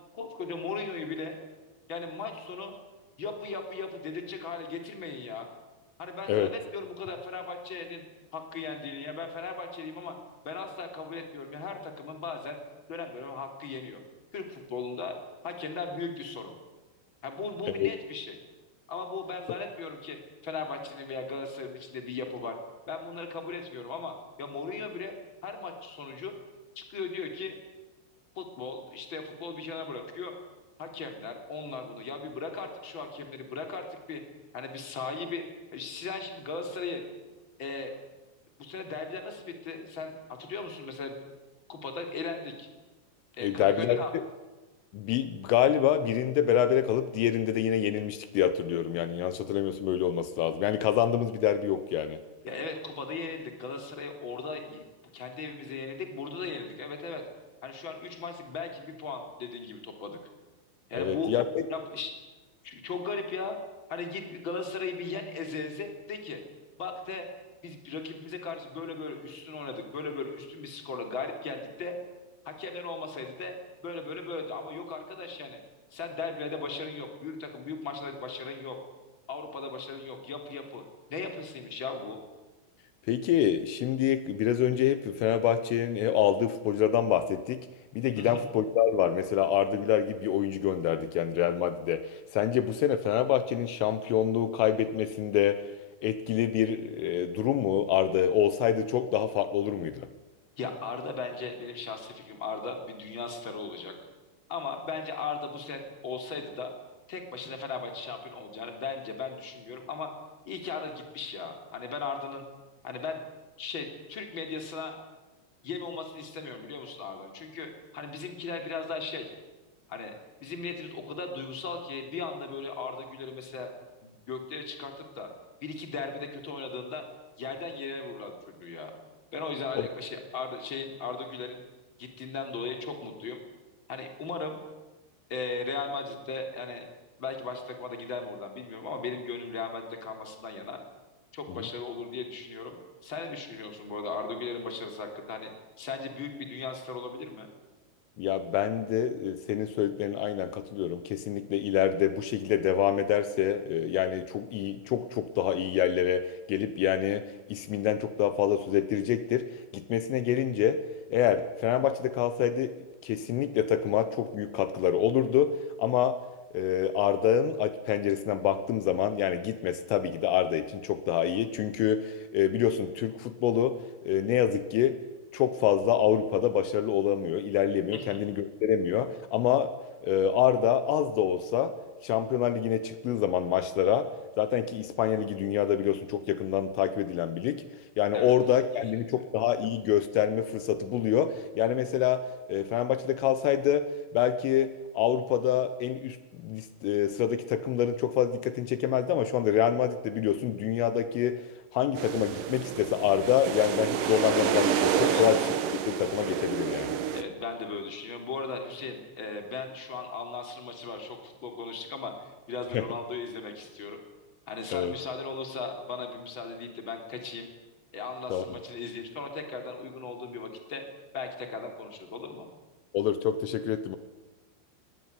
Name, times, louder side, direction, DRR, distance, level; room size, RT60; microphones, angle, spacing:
voice 1, 0.1-1.4 1.9-2.8 3.2-5.5 6.0-8.0 8.3-10.2 10.4-12.6 12.9-14.0 14.3-15.2 15.4-16.6 17.2-18.4 18.9-22.6 22.9-25.1 25.4-26.3 26.8-27.6 28.4-30.3 30.8-34.2 34.5-35.4 35.7-37.0 37.6-37.9 38.6-41.2 41.7-42.7 43.4-44.1 52.4-54.8 55.1-57.2 57.6-60.2 60.9-61.3 61.7-62.1 62.6-63.6 63.9-66.4 66.8-67.3 67.6-72.0 72.5-73.6 73.8-75.6 75.9-78.8 79.3-80.8 81.1-82.2 88.1-88.4 100.6-103.9 104.5-106.7 107.1-110.1 110.5-112.4 112.8-113.2 113.6-115.0 115.6-119.3 119.9-120.1 120.4-123.7 124.0-125.3 125.6-127.1 127.4-128.9 129.3-131.6 132.0-133.4 133.9-134.6 135.3-136.9 137.2-140.8 141.3-142.8 143.0-147.5 177.9-178.2 188.1-188.3 188.8-188.9 189.1-189.2 205.0-205.2 207.1-214.0 214.5-217.5 217.9-220.8 221.1-222.5, left 4 dB, 30° left, 4 dB, 3.4 m, -37 dB
voice 2, 43.4-44.2 44.9-52.2 61.0-61.7 83.1-87.7 88.0-95.6 96.0-100.1 129.8-129.9 141.6-141.7 148.2-157.2 157.5-160.8 161.1-162.7 163.0-165.5 165.8-166.2 166.5-173.8 174.0-175.0 175.3-179.7 180.0-181.7 182.0-184.1 184.4-187.6 188.0-192.2 192.5-193.9 194.1-201.5 201.7-207.0 212.7-212.8 214.7-214.9 218.3-218.5 222.9-224.0, left 10 dB, 80° left, 12 dB, 3.5 m, -26 dB
sound 1, 202.0-207.2, right 9 dB, 75° right, 1.9 m, -29 dB
25.5 x 20.0 x 9.6 m, 1.1 s
omnidirectional pair, 5.8 m